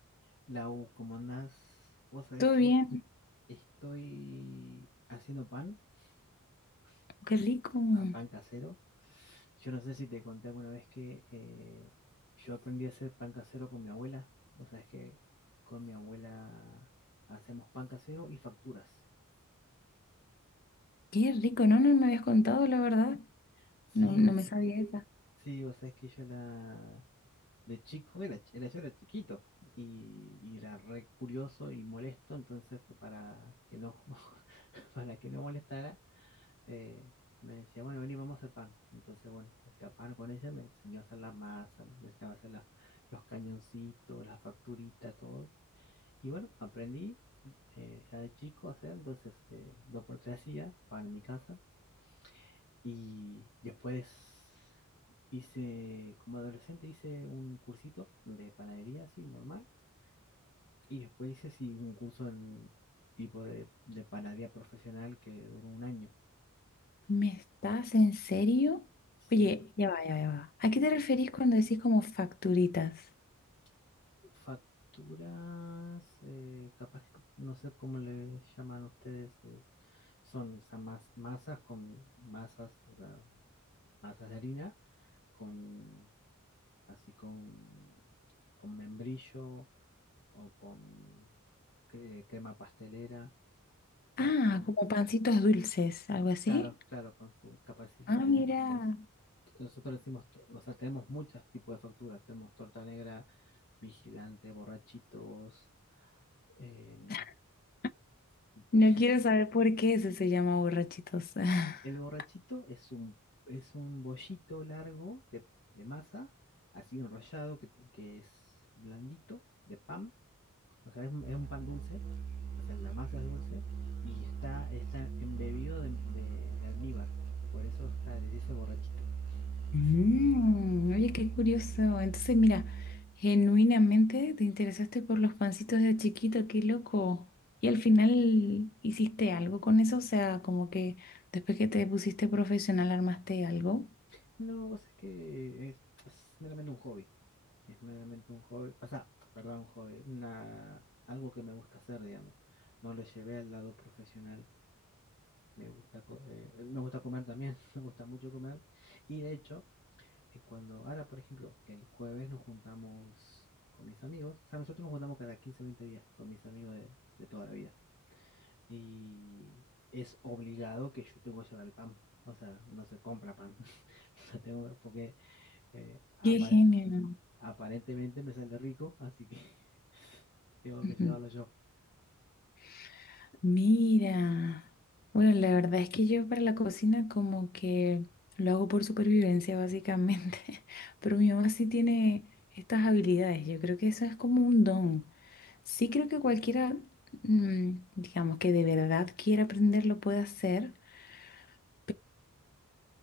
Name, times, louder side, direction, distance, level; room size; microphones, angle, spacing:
voice 1, 0.5-2.7 3.5-6.2 6.8-7.0 7.9-11.9 12.4-14.3 14.6-15.2 15.7-16.9 17.3-19.0 23.6-24.4 25.4-27.0 27.7-37.1 37.4-45.5 45.7-47.2 47.4-51.6 52.0-54.8 55.3-59.6 60.0-60.1 60.9-62.7 63.2-66.1 69.2-69.6 74.3-74.6 74.9-77.1 77.4-83.3 84.0-86.1 86.9-88.0 88.6-89.6 90.3-91.3 91.9-93.3 94.2-94.6 96.5-98.8 99.5-106.2 106.5-107.3 108.6-109.1 111.8-113.1 113.5-115.4 115.7-116.3 116.7-119.4 119.7-120.1 120.8-122.0 122.6-123.6 124.0-127.1 127.5-128.8 129.3-129.4 129.8-129.9 144.1-145.8 146.0-147.0 147.7-149.1 149.3-154.5 155.6-159.6 160.0-163.4 163.7-167.7 168.1-169.6 169.9-172.0 172.2-176.6 177.4-179.6 179.9-180.3 180.6-181.5, left 2 dB, 60° left, 1.1 m, -46 dB
voice 2, 2.4-3.0 7.3-8.1 21.1-23.2 23.9-25.0 67.1-68.8 69.3-73.0 94.2-96.7 98.1-99.0 107.1-107.2 108.7-111.8 129.7-132.8 133.2-137.3 137.6-143.9 176.2-177.1 180.8-181.2 182.6-183.2 183.4-184.6 185.1-188.0 188.4-192.2 192.6-195.1 195.4-196.9 197.2-201.4, left 3 dB, 40° left, 0.4 m, -28 dB
Musical instrument, 121.2-133.2, right 6 dB, 35° right, 0.3 m, -39 dB
3.3 x 2.8 x 3.7 m
head